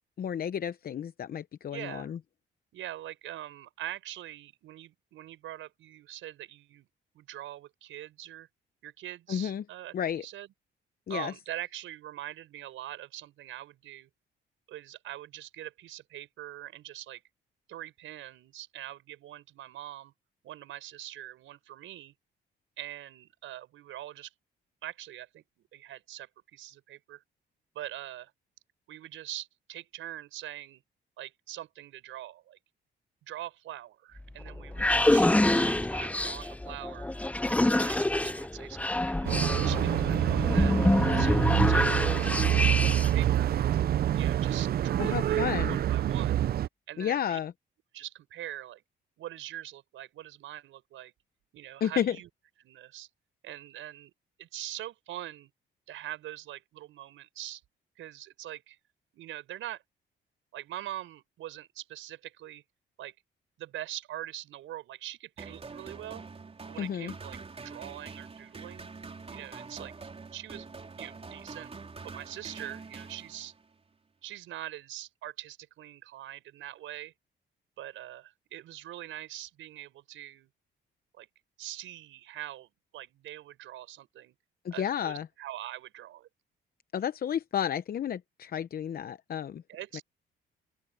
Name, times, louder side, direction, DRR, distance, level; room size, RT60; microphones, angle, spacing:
voice 1, 0.2-2.2 9.3-9.6 9.9-10.2 11.1-11.3 45.0-45.8 47.0-47.5 51.8-52.2 66.8-67.1 84.6-85.3 86.9-89.6 89.9-90.0, left 9 dB, 50° left, 0.8 m, -32 dB
voice 2, 1.7-2.1 2.7-6.9 7.1-8.5 8.8-10.5 11.1-14.1 14.7-17.2 17.7-20.1 20.4-22.1 22.8-24.3 24.8-25.4 25.7-27.2 27.7-28.3 28.9-30.8 31.2-32.6 33.3-37.1 37.5-40.8 41.1-43.5 44.1-46.5 46.9-47.4 47.9-48.8 49.2-51.1 51.5-52.3 52.6-53.1 53.4-54.1 54.4-55.5 55.9-57.6 58.0-58.8 59.1-59.8 60.5-62.6 63.0-63.1 63.6-66.2 66.7-68.9 69.3-69.9 70.3-70.7 71.0-71.7 72.0-73.5 74.2-77.1 77.8-80.5 81.2-81.3 81.6-84.3 84.7-86.3 89.7-90.0, right 13 dB, 85° right, 6.0 m, -43 dB
sound 1, 34.2-43.2, left 1 dB, 5° left, 0.6 m, -27 dB
Calle desde terraza, 39.2-46.7, right 12 dB, 50° right, 0.5 m, -26 dB
sound 2, 65.4-73.7, right 4 dB, 30° right, 4.0 m, -45 dB
open air
cardioid pair, 90°, 20 cm